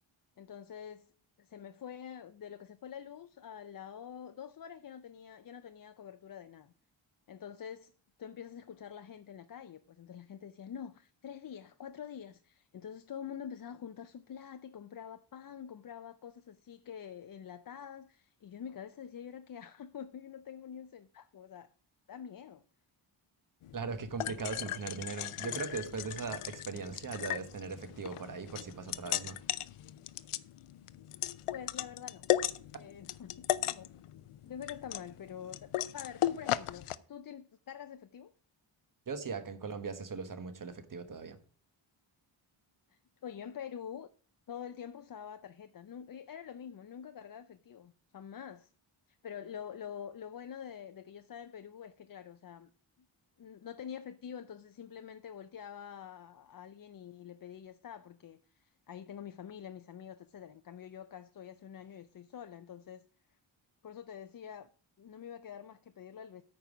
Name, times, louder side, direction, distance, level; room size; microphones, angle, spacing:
voice 1, 0.4-1.1 1.4-6.7 7.3-7.9 8.2-21.7 22.1-22.6 31.5-32.3 32.7-33.9 34.5-38.3 42.9-44.1 44.5-48.7 49.1-52.7 53.4-63.0 63.8-64.7 65.0-66.4, left 8 dB, 45° left, 0.5 m, -46 dB
sound 1, 23.6-37.0, left 13 dB, 90° left, 0.7 m, -37 dB
voice 2, 23.7-29.4 39.1-41.4, right 5 dB, 40° right, 1.2 m, -39 dB
9.0 x 5.4 x 7.2 m
wide cardioid pair, 165°, 50 cm